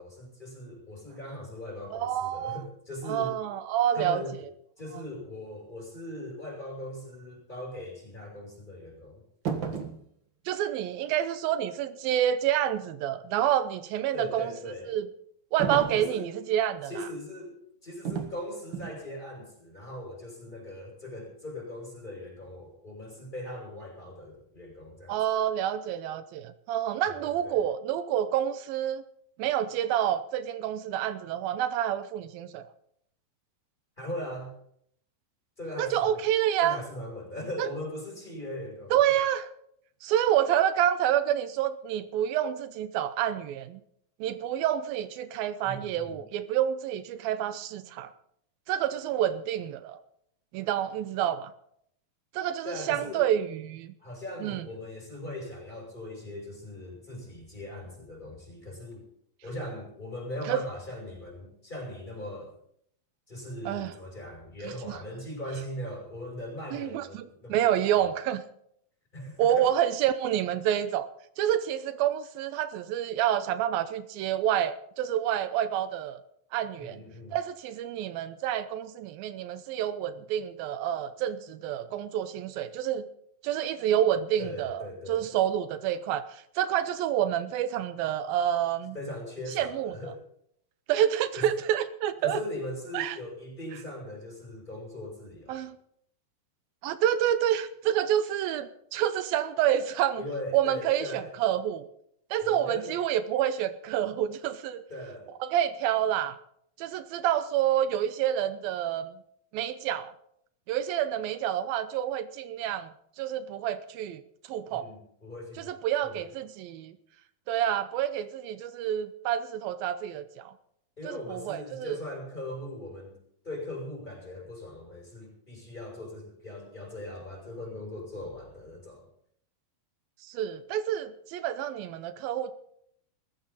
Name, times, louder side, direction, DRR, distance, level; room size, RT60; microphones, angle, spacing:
voice 1, 0.0-3.4 3.9-4.4 4.8-9.2 14.1-14.9 15.9-16.3 16.8-17.5 17.8-25.2 27.0-27.6 34.0-34.6 35.6-36.2 36.6-39.1 45.6-46.2 52.6-53.3 54.0-59.1 59.4-62.5 63.3-68.1 69.1-69.7 76.8-77.4 84.4-85.3 88.9-90.2 91.3-91.5 92.2-95.7 100.2-101.3 102.4-102.9 104.9-105.4 114.7-116.3 121.0-123.2 123.4-129.0, left 1 dB, 10° left, -1 dB, 6.4 m, -40 dB
voice 2, 1.9-2.6 3.0-4.2 10.5-15.1 15.5-16.9 25.1-29.0 29.4-32.7 35.8-36.8 37.6-37.7 38.9-39.5 40.0-43.8 44.2-48.1 48.7-50.0 50.5-51.5 52.3-54.0 54.4-54.7 60.5-60.6 63.7-63.9 64.7-65.0 66.7-68.4 69.4-71.1 71.4-76.2 76.5-77.0 77.3-83.1 83.4-89.0 89.6-90.0 90.9-92.4 92.9-93.2 95.5-95.8 96.8-100.2 100.5-101.9 102.3-104.8 105.4-106.4 106.8-109.1 109.5-110.1 110.7-112.9 113.2-114.2 114.5-114.9 115.6-117.0 117.5-120.5 121.0-122.0 130.2-132.5, right 11 dB, 85° right, 12 dB, 2.6 m, -28 dB
sound 1, 9.4-10.0 15.6-16.1 18.0-18.4 18.7-19.0, right 6 dB, 45° right, 1.6 m, -32 dB
20.0 x 15.0 x 4.1 m, 0.69 s
omnidirectional pair, 4.1 m